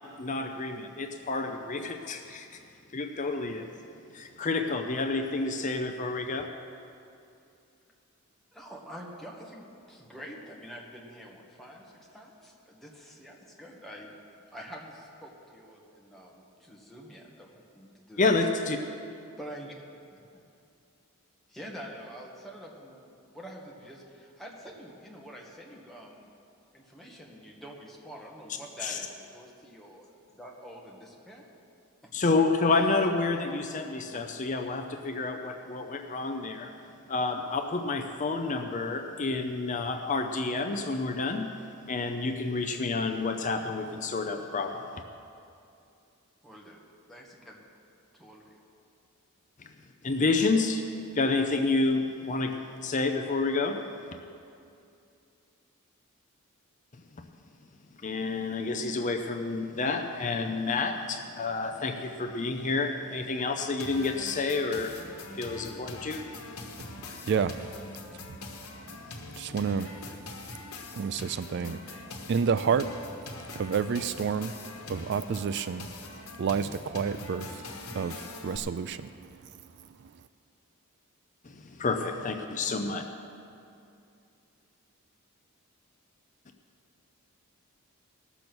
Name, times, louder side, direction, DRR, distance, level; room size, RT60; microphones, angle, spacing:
voice 1, 0.2-2.5 2.9-3.7 4.1-6.5 18.2-18.8 28.8-29.0 32.1-36.7 37.1-41.5 41.9-44.8 50.0-50.8 51.1-52.6 52.8-53.9 58.0-65.0 65.4-66.3 68.9-69.0 81.4-83.1, left 3 dB, 35° left, 4 dB, 0.6 m, -29 dB
voice 2, 8.5-14.1 14.5-18.6 19.4-20.4 21.5-26.3 26.7-31.4 32.0-32.4 46.4-46.8 47.1-47.6 48.1-48.6, equal, ahead, -3 dB, 1.6 m, -46 dB
sound 1, 63.8-78.6, left 3 dB, 75° left, 1.3 m, -43 dB
voice 3, 69.4-69.9 71.0-71.8 72.3-72.9 73.6-74.5 74.9-75.8 76.4-77.5 77.9-78.1 78.4-79.1, right 6 dB, 55° right, 13 dB, 0.3 m, -28 dB
18.0 x 7.0 x 6.1 m, 2.6 s
head